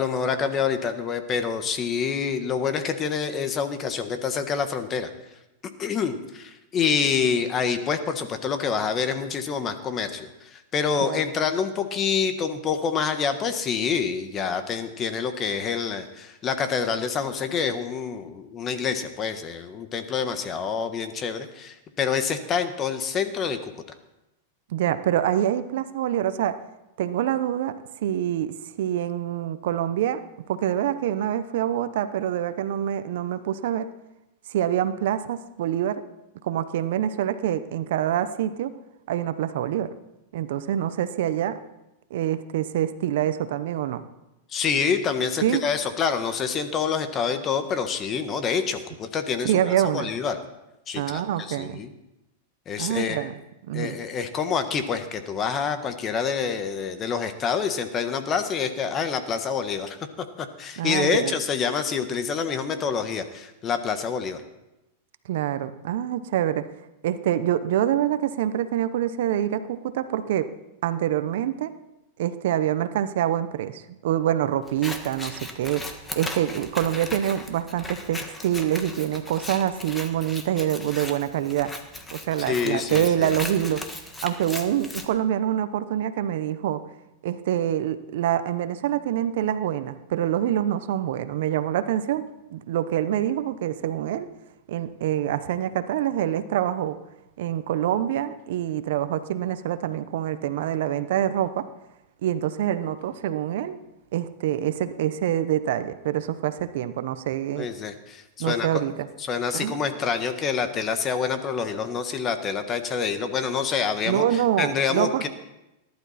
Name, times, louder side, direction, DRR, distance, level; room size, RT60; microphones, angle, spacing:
voice 1, 0.0-5.1 5.8-23.7 44.5-49.5 49.9-50.4 50.9-51.9 52.7-53.3 53.7-60.0 60.4-64.4 82.5-83.3 107.6-108.7 109.2-115.3, left 6 dB, 30° left, 8 dB, 1.4 m, -27 dB
voice 2, 24.7-26.6 27.0-27.8 28.0-30.2 30.5-33.9 34.5-36.0 36.4-38.7 39.1-39.9 40.3-41.6 42.1-44.0 45.4-45.6 49.4-50.1 51.0-51.8 52.8-53.3 53.6-54.0 60.8-61.4 65.3-66.7 67.0-70.5 70.8-71.7 72.2-81.7 82.1-83.8 84.2-86.8 87.2-94.3 94.7-97.0 97.4-101.7 102.2-103.8 104.1-107.7 108.4-109.1 109.5-109.8 114.0-115.3, right 11 dB, 70° right, 12 dB, 0.9 m, -26 dB
Scissors, 74.7-85.1, left 2 dB, 10° left, 1.6 m, -37 dB
18.5 x 11.5 x 4.3 m, 0.95 s
hypercardioid pair, 125°, 0 cm